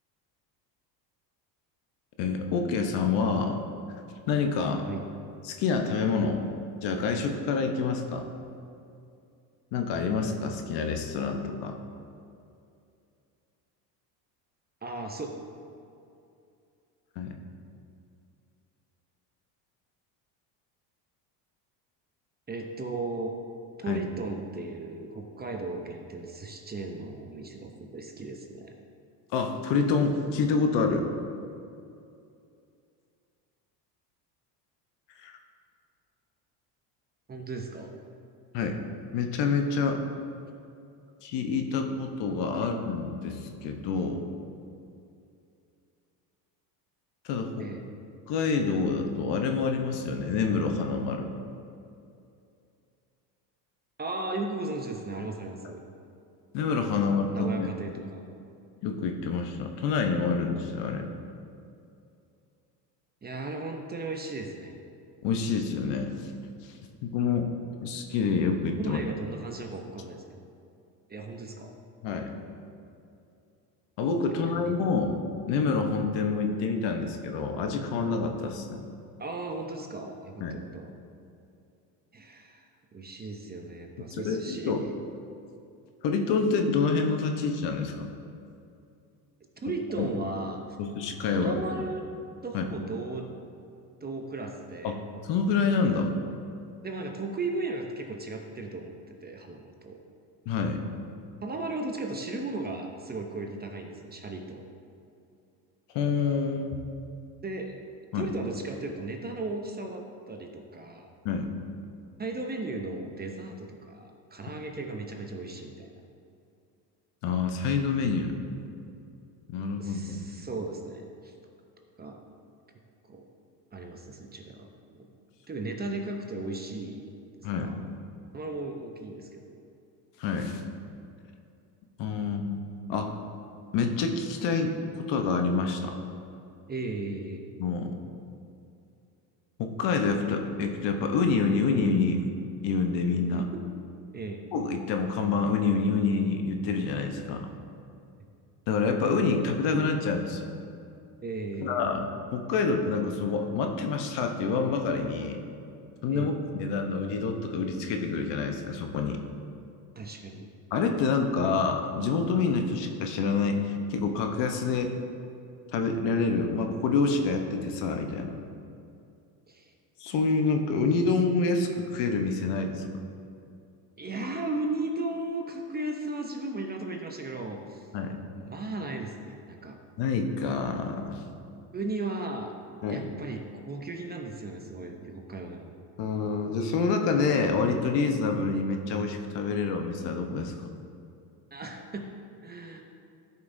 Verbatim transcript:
えー、OK さんは何かはい。好きな食べ物、じゃあ外食から行きますか？なんかありますか？好きなレストランとか。ああ、そう。はい。えっと、トはい。リトンっていう北海道限定の寿司チェーンのお店がすごい好きですね。あ、トリトン聞いたことある。本当ですか？はい。めちゃめちゃ聞いたことがあるんですけど、ただええ。北海道だとあれもありますよね。根室花丸。ああ、よくご存知ですね。あります、あります。根室花丸名古屋家もね、庭とか。よく行ってました。都内にもあるんですよ、あれ。いやー、あれ本当に美味しいですね。美味しいですよね。僕も好きでよく行ってます。都内がどんな感じなのかわかんないですけど。いや、本当ですか？はい。あ、僕、都内も根室本店も行ってみたんですけど、味変わんなかったですね。ああー、本当ですか？よかっはい。たよかった。美味しいですよね。やっぱそれ寿司。で言うと、トリトンってどの辺の立ち位置なんですか？トリトンは、お寿司界隈。花丸とほぼはい。同、同クラスあ、で、そのぐらいなんだ。でもなんか得意分野が結構違ってると思ってて、花丸と。はい。花丸はどっちかというと汁物がすごいクオリティ高いんですよね、シャリと。ほーん。で、はい。トリトンはどっちかというとネタの大きさだったりとか、はい。サイドメニューのデザートとか、唐揚げ系がめちゃめちゃ美味しいみたいな。ああ、サイドメニュー。なるほど。そうですね。が結構ありますね、そういう違いは。ていうかネタでかくて美味しいですね。はい。花丸も大きいんですけど。はい。あーあ、めっちゃ聞きたいことがありました。ええ。もう、北海道行くと、行くとやっぱウニウニウニウニ言うんでみんな。ええ。僕行っても看板ウニウニウニウニ言ってるじゃないですか。だからやっぱウニ食べたくなっちゃうんですよ。たええ。だ、北海道ってなんかそう、待ってましたって言わんばかりに、とんでもないええ。値段のウニ丼とか売りつけてくるじゃないですか、そこに。確かに。あれってなんか、地元民の人しか知らない、結構格安で食べられる、まあ、ここ漁師がやっててさ、みたいな。そういうなんか、ウニ丼を安く食える店ないですか？いやー、ウニ丼の格安は自分もいろんなとこ行きましたけど、はい。まあないですね。なんか、ないか。ウニは、はい。やっぱり高級品なんですよね、すごい、北海道でも。うん、じゃあその中で割とリーズナブルにめっちゃ美味しく食べれるお店はどこですか？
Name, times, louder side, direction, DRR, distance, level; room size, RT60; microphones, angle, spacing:
voice 1, 2.2-3.6 4.3-4.9 5.4-6.4 6.8-8.2 9.7-11.8 17.2-17.4 23.9-24.0 29.3-31.1 35.2-35.3 38.5-38.8 39.1-40.0 41.2-44.2 47.2-47.7 48.3-51.3 56.5-57.7 58.8-61.1 65.2-66.1 67.0-67.5 67.8-69.0 72.0-72.3 74.0-75.2 75.5-78.9 80.4-80.6 84.1-84.8 86.0-88.1 90.0-90.1 90.8-91.6 92.5-92.7 94.8-94.9 95.2-96.1 100.5-100.8 105.9-106.8 108.1-108.3 111.2-111.5 117.2-118.3 119.5-120.2 127.4-127.8 130.2-130.6 132.0-132.6 132.9-133.2 133.7-134.8 135.1-136.0 137.6-137.9 139.6-142.2 142.6-143.4 144.5-147.5 148.7-150.5 151.6-155.4 156.0-159.2 160.7-164.9 165.7-168.4 170.0-172.9 177.9-178.2 180.0-181.2 182.8-183.1 186.0-190.5, left 4 dB, 55° left, 4 dB, 1.0 m, -27 dB
voice 2, 14.8-15.3 22.5-23.3 23.8-28.7 37.3-37.9 42.6-42.7 47.6-47.8 54.0-55.8 57.1-58.2 63.2-64.7 68.8-70.4 71.1-71.7 74.3-74.7 79.2-80.9 82.1-84.8 89.6-90.7 91.2-92.0 92.4-93.3 94.0-95.0 96.8-100.0 101.4-104.6 107.4-107.7 108.1-111.1 112.2-115.9 119.8-121.3 122.0-122.2 123.1-123.3 123.7-125.1 125.5-127.2 127.5-127.8 128.3-129.5 136.7-137.5 143.4-143.6 144.1-144.4 151.2-151.8 156.1-156.3 160.0-160.5 169.5-169.7 174.0-177.9 178.3-179.8 181.7-182.5 182.9-185.7 191.5-192.1 192.4-192.8, right 2 dB, 20° right, 3 dB, 0.7 m, -36 dB
13.0 x 5.5 x 2.7 m, 2.5 s
supercardioid pair, 95°, 49 cm